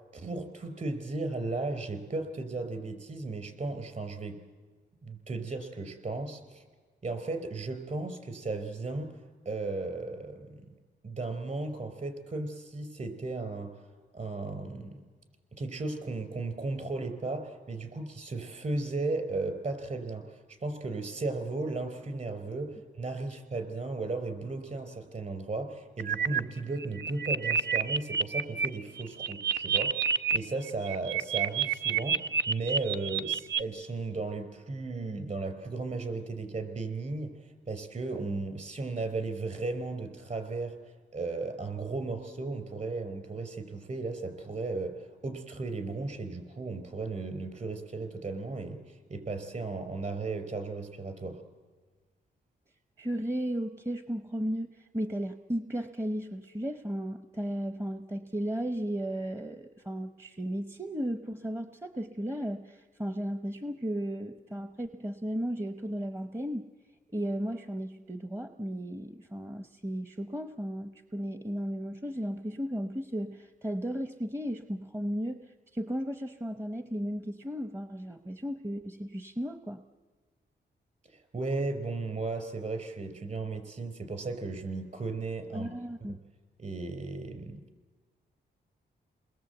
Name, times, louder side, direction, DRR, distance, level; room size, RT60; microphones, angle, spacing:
voice 1, 0.1-4.4 5.0-6.6 7.0-9.2 9.4-10.7 11.0-13.9 14.1-15.0 15.6-40.8 41.1-51.4 81.0-85.7 86.1-86.2 86.6-87.7, right 3 dB, 40° right, 8 dB, 4.4 m, -35 dB
sound 1, 26.0-26.4 26.8-28.7 29.0-30.4 30.7-33.6, right 6 dB, 80° right, 0.8 m, -29 dB
voice 2, 53.0-66.7 67.1-79.8 85.5-86.2, equal, 15° right, 8 dB, 0.8 m, -35 dB
29.0 x 21.0 x 8.0 m, 1.4 s
cardioid pair, 95°, 18 cm